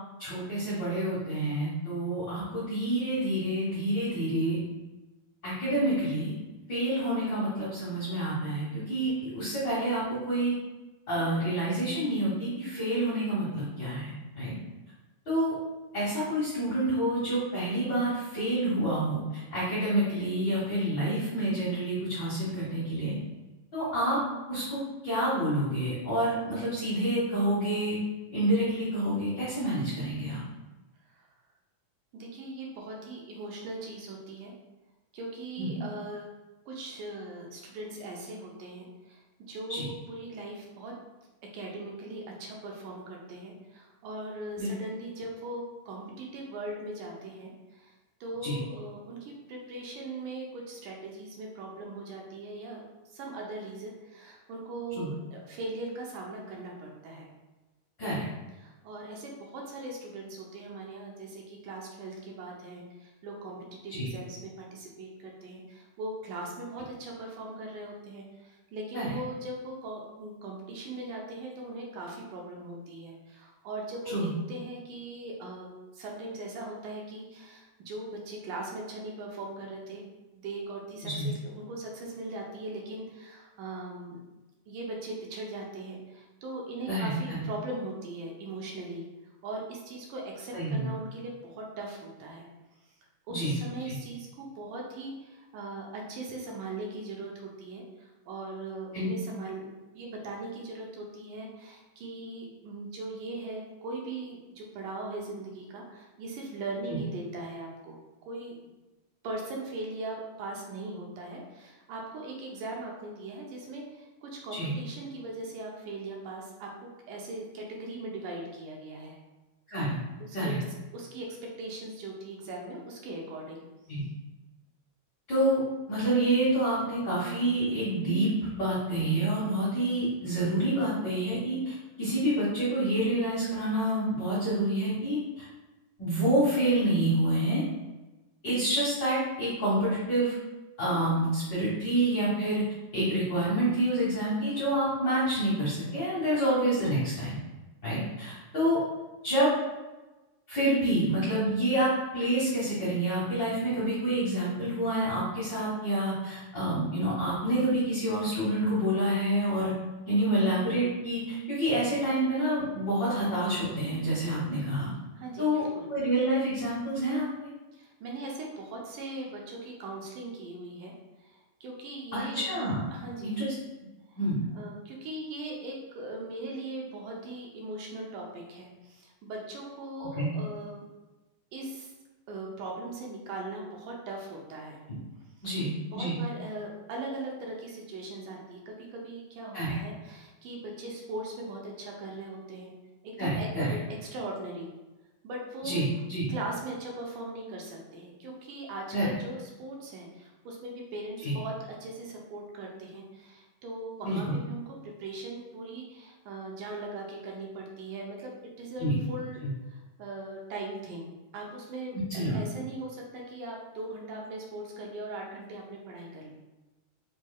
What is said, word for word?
छोटे से बड़े होते हैं तो आपको धीरे-धीरे, धीरे-धीरे एकेडमिकली फेल होने का मतलब समझ में आता है क्योंकि उससे पहले आपको कोई अ, रियलाइज़ेशन नहीं होती कि फेल होने का मतलब क्या है, राइट? तो ऐसा कोई स्टूडेंट हो जो पहली बार फेल हुआ हो एकेडमिकली या फिर लाइफ में जनरली कुछ हासिल करने के लिए, तो आप उसको क्या बोलोगे? और मतलब सीधे कहोगे, इनडायरेक्टली कहोगे, कैसे मैनेज करेंगे आप? देखिए, ये बहुत ही इमोशनल चीज़ होती है क्योंकि हुँ, अ, कुछ स्टूडेंट्स ऐसे होते हैं जो जी, पूरी लाइफ बहुत एकेडमिकली अच्छा परफॉर्म करते हैं और बिल्कुल, सडनली जब वो कॉम्पिटिटिव वर्ल्ड में जाते हैं तो जी, अ, उनकी प्रिपरेशन में कुछ स्ट्रेटजीज में प्रॉब्लम हो जाती है या सम अदर रीज़न उनको ट्रू, फेलियर का सामना करना पड़ता है। करेक्ट, और ऐसे बहुत सारे स्टूडेंट्स होते हैं हमारे यहाँ, जैसे कि क्लास ट्वेल्थ के बाद है, लोग कॉम्पिटिटिव जी, एग्जाम्स में पार्टिसिपेट करते हैं। वो क्लास में बहुत अच्छा परफॉर्म कर रहे होते हैं, लेकिन करेक्ट, वो जब वो कंपटीशन में जाते हैं तो उन्हें काफ़ी प्रॉब्लम होती है। और जब वो ट्रू, देखते हैं कि समटाइम्स ऐसा होता है कि जो बच्चे क्लास में अच्छा नहीं परफॉर्म कर रहे थे, they got the ji, success, उनको सक्सेस मिल जाती है, लेकिन अम, ये बच्चे पिछड़ जाते हैं, तो इन्हें करेक्ट, काफ़ी करेक्ट, प्रॉब्लम होती है इमोशनली। और इस चीज़ को एक्सेप्ट सही करना बात, उनके लिए बहुत टफ होता है। उस जी, समय इस जी, चीज़ को बहुत ही अ, अच्छे से सँभालने की ज़रूरत होती है और अ, उन्हें बिल्कुल, सँभाल ये बताने की ज़रूरत होती है कि उम, जो ये है, कोई भी जो पड़ाव है ज़िंदगी का, ये सिर्फ़ लर्निंग जी, ही देता है आपको। कोई पर्सन फेल या पास नहीं होता है। आपको एक एग्ज़ाम आपने दिया है जिसमें कुछ जी, कॉम्पिटिशन की वज़ह से आप फेल या पास, आपको ऐसे कैटेगरी में डिवाइड किया गया है। करेक्ट, उसकी करेक्ट, एक्स उसकी एक्सपेक्टेशंस जो थी एग्ज़ाम में, उसके अकॉर्डिंग। जी। तो मतलब ये तो आपने काफ़ी एक डीप बात कही है और बहुत ही ज़रूरी बात कही है कि किसी भी बच्चे को ये रियलाइज़ कराना बहुत ज़रूरी है कि वो फेल नहीं हुए हैं। इट्स जस्ट दैट एक कॉम्पिटिटिव अम, स्पिरिट थी या फिर एक रिक्वायरमेंट थी उस एग्ज़ाम की जो आप मैच नहीं कर सके and there is always the next time, right? तो जब फिर भी मतलब ये आप प्लेस कैसे करेंगे? आपकी लाइफ़ में कभी कोई एग्ज़ाम्पल हुआ है आपके साथ या अ, यू नो आपने कभी किसी और स्टूडेंट को बोला है और कैन यू एलैबोरेट कि क्योंकि ऐसे टाइम पे ना बहुत हताश होते हैं जैसे आपने कहा। हाँ जी, तो बिल्कुल। कोई रियल लाइफ़ एग्ज़ाम्पल्स हैं आपके? मैंने ऐसे बहुत से बच्चों की काउंसलिंग की हुई है क्योंकि ये अच्छा, हाँ जी। इंटरेस्टिंग। हुँ, अ, क्योंकि ये एक अ, मेरे लिए बहुत ही इमोशनल टॉपिक है। बच्चों को ओके, अ, इस अ, प्रॉब्लम से निकालना बहुत टफ होता है। जी, बहुत जी, बार अ, अलग-अलग तरह की सिचुएशंस आती है। कभी-कभी क्या होता करेक्ट, है कि बच्चे स्पोर्ट्स में बहुत अच्छा कर रहे होते हैं, एकदम correct, A a, correct. Extra ordinary, but वो जी, जी, क्लास में अच्छा परफॉर्म नहीं कर सकते हैं क्योंकि आजकल करेक्ट, जो स्पोर्ट्स हैं, उसमें भी पेरेंट्स जी, बहुत अच्छे से सपोर्ट करते हैं। तो वहाँ बिल्कुल, पे भी उनको प्रिपरेशन पूरी अ, जान लगा के करनी पड़ती है, मतलब it is a ji, full ji, time thing. आप उसमें अ, एब्सोल्यूटली, ऐसा नहीं हो सकता कि आप दो घंटा आपने स्पोर्ट्स कर लिया और आठ घंटे आपने पढ़ाई कर ली।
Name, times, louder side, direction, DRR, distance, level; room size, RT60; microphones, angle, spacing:
voice 1, 0.2-4.6 5.4-6.3 6.7-10.5 11.1-14.5 15.3-15.5 15.9-19.2 19.5-23.1 23.7-24.2 24.5-28.0 28.3-30.4 35.6-35.7 39.7-39.9 44.6-44.7 48.4-48.6 54.9-55.1 58.0-58.2 63.9-64.1 68.9-69.1 74.1-74.3 81.0-81.3 86.9-87.1 90.5-90.9 93.3-93.5 93.9-94.0 98.9-99.1 114.5-114.7 119.7-120.0 120.3-120.6 123.9-124.1 125.3-125.6 125.9-128.3 128.6-135.4 136.0-137.6 138.4-140.3 140.8-142.6 142.9-147.4 147.8-148.8 149.2-149.5 150.5-159.7 160.1-164.9 165.4-165.6 165.9-167.2 172.1-172.8 173.2-173.5 174.2-174.4 180.1-180.3 185.4-185.7 185.9-186.1 189.5-189.7 193.2-193.7 195.6-196.3 198.9-199.1 201.2-201.3 204.0-204.3 208.8-208.9 209.4-209.5 212.1-212.4, right 1 dB, 55° left, -10 dB, 1.3 m, -28 dB
voice 2, 32.1-34.5 35.1-36.3 36.7-40.9 41.5-47.9 48.2-52.8 53.1-57.3 58.6-80.1 80.3-84.2 84.7-89.0 89.4-92.5 93.3-108.0 108.3-108.7 109.2-119.2 120.2-120.5 120.9-123.6 165.1-165.9 167.7-170.9 171.2-172.4 172.9-173.3 174.1-174.2 174.5-180.9 181.5-181.9 182.3-184.8 185.4-185.5 185.8-192.7 193.0-194.7 195.2-195.8 196.3-201.5 201.8-209.4 209.7-216.3, right 2 dB, 80° right, -1 dB, 2.2 m, -40 dB
5.4 x 3.1 x 2.3 m, 1.1 s
omnidirectional pair, 3.7 m